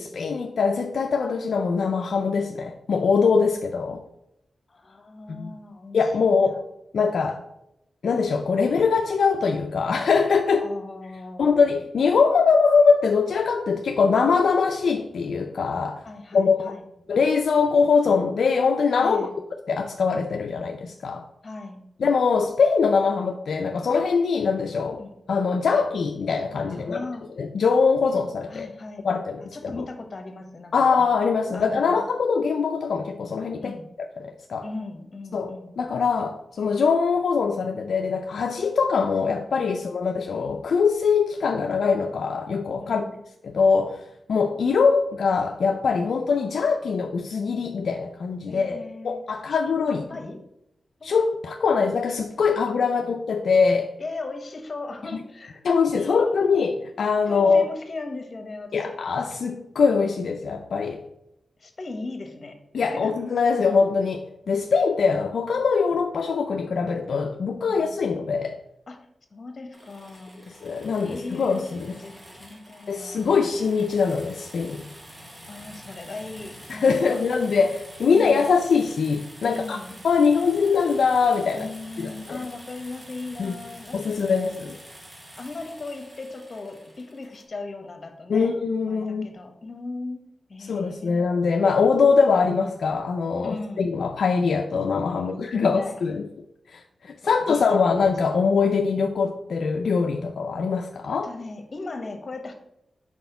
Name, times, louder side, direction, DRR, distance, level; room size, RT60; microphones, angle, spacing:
voice 1, 0.0-4.0 5.3-5.5 5.9-6.6 6.9-7.4 8.0-10.7 11.4-16.0 16.3-16.8 17.1-19.3 19.7-21.3 22.0-25.0 25.3-27.1 27.4-28.7 29.0-29.8 30.7-33.8 34.2-34.7 35.3-43.0 43.4-50.0 51.0-53.9 55.6-57.7 58.7-61.1 62.7-68.6 70.5-72.0 72.9-74.8 76.7-79.8 80.0-81.7 82.0-82.5 83.4-83.5 83.9-84.8 88.3-89.3 90.7-96.3 96.7-101.3, left 5 dB, 80° left, 4 dB, 0.4 m, -22 dB
voice 2, 4.7-6.4 10.6-11.6 16.0-16.8 19.0-19.4 21.4-21.8 25.0-25.1 25.7-25.8 26.7-27.2 28.5-29.1 29.5-30.8 31.5-32.0 33.6-33.8 34.6-35.7 42.8-43.2 48.5-49.2 49.5-49.6 49.9-50.4 51.0-51.1 53.0-53.1 54.0-55.7 56.0-56.5 57.3-58.9 61.6-63.1 67.6-67.9 68.9-70.4 71.0-71.6 72.0-73.5 75.5-77.2 78.1-78.5 79.4-80.0 81.5-84.6 85.3-88.5 88.9-90.2 90.5-91.3 93.4-93.9 95.1-96.0 97.2-98.0 101.2-102.5, left 3 dB, 50° left, 6 dB, 1.0 m, -38 dB
sound 1, 69.7-87.5, equal, 25° right, 1.7 m, -46 dB
4.3 x 4.1 x 5.6 m, 0.81 s
cardioid pair, 60°, 0 cm